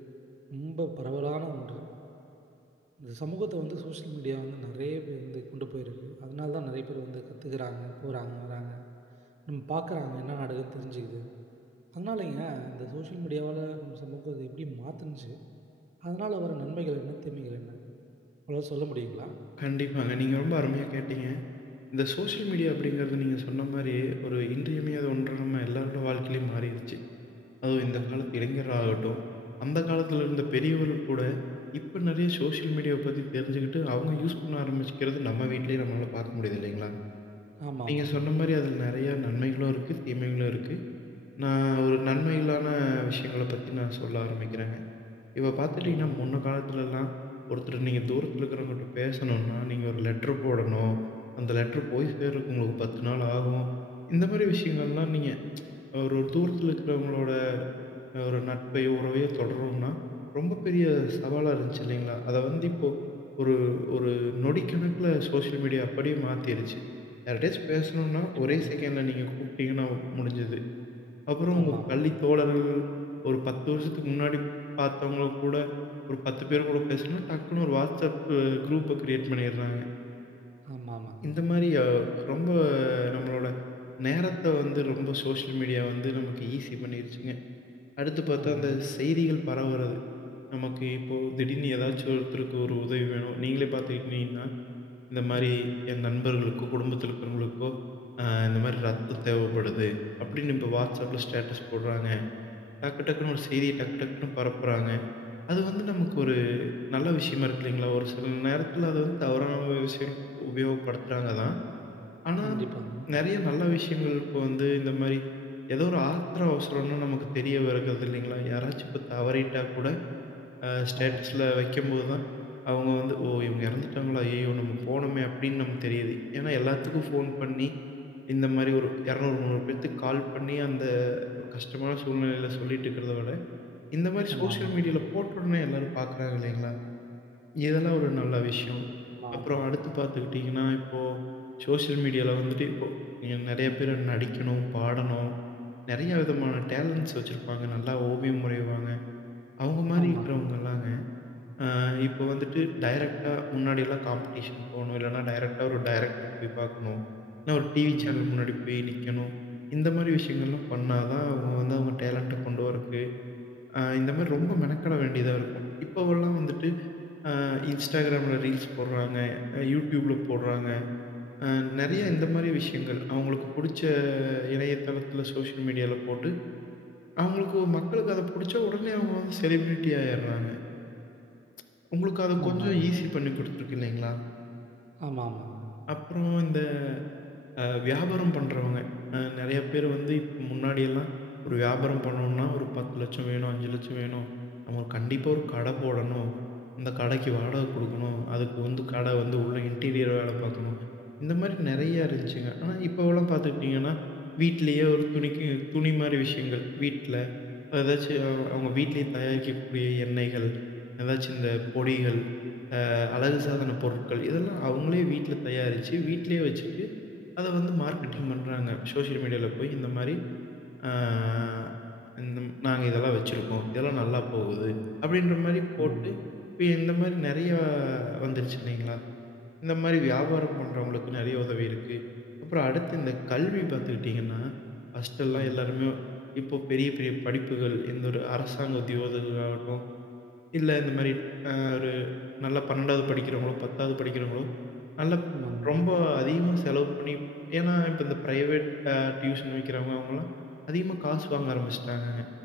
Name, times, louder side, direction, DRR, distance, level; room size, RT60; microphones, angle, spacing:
voice 1, 0.5-1.9 3.0-8.9 9.5-11.3 11.9-15.4 16.0-17.8 18.5-19.3 27.7-28.2 37.6-38.3 45.7-46.2 68.3-68.9 71.5-71.9 80.7-81.3 88.4-88.7 95.3-95.7 103.7-104.1 112.4-113.2 120.9-121.5 134.3-135.0 139.1-139.6 146.3-146.5 149.9-150.3 157.9-158.2 164.3-164.5 171.9-172.1 182.3-182.9 185.0-185.8 198.9-199.0 201.7-201.9 217.9-218.2 225.8-226.1 235.3-235.7 245.3-245.9, right 3 dB, 40° right, 8 dB, 0.3 m, -36 dB
voice 2, 19.6-21.4 21.9-27.0 27.6-29.2 29.6-31.4 31.7-37.0 37.9-40.8 41.4-44.8 45.4-47.1 47.5-51.0 51.4-53.7 54.1-55.4 55.9-57.7 58.1-60.0 60.3-62.9 63.4-66.8 67.3-70.6 71.3-72.9 73.2-74.4 74.8-75.7 76.1-79.9 81.2-83.6 84.0-87.4 88.0-90.0 90.5-94.5 95.1-97.8 98.2-102.3 102.8-105.0 105.5-111.6 112.2-112.6 113.1-115.3 115.7-120.0 120.6-122.2 122.7-127.7 128.3-133.4 133.9-136.8 137.5-138.9 139.3-141.2 141.6-142.9 143.2-145.4 145.9-149.0 149.6-151.0 151.6-157.0 157.5-159.3 159.7-163.1 163.7-165.5 165.8-166.9 167.2-170.9 171.4-176.4 177.2-180.6 181.9-184.2 185.9-187.0 187.6-188.9 189.1-191.1 191.4-194.3 194.7-196.4 196.8-200.8 201.2-204.0 204.4-207.3 207.7-210.6 211.0-212.3 212.7-216.9 217.4-220.2 220.8-221.7 222.2-226.2 226.6-229.0 229.6-232.0 232.4-234.5 234.9-236.0 236.4-239.8 240.5-242.1 242.4-244.5 245.0-245.3 245.6-247.2 247.5-250.3 250.7-252.3, left 3 dB, 45° left, 8 dB, 0.4 m, -28 dB
12.0 x 4.6 x 4.6 m, 3.0 s
head